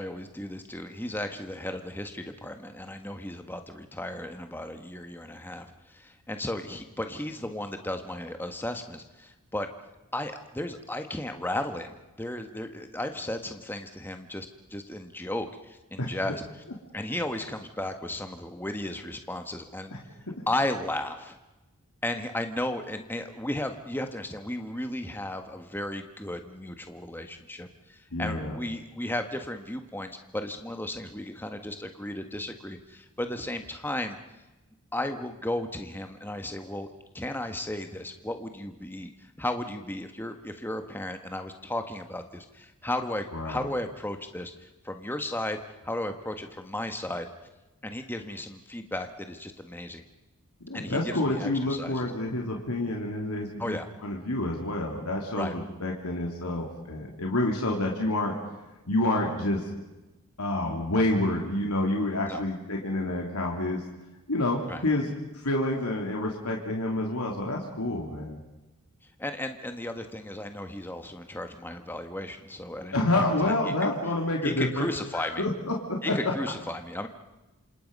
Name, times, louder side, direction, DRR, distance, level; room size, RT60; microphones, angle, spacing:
voice 1, 0.0-9.7 10.1-16.4 16.9-20.0 20.5-21.4 22.0-34.2 34.9-39.1 39.4-47.3 47.8-50.0 50.7-52.1 53.6-53.9 55.3-55.5 62.3-62.4 64.7-64.8 69.2-73.5 74.4-75.5 76.0-77.1, left 1 dB, 10° left, 6 dB, 1.5 m, -34 dB
voice 2, 28.1-28.5 43.3-43.6 50.7-58.3 58.8-59.6 60.4-63.8 64.3-65.1 65.4-68.4 72.9-74.9 75.1-76.3, left 1 dB, 90° left, 0 dB, 3.2 m, -28 dB
27.5 x 27.0 x 5.4 m, 1.1 s
head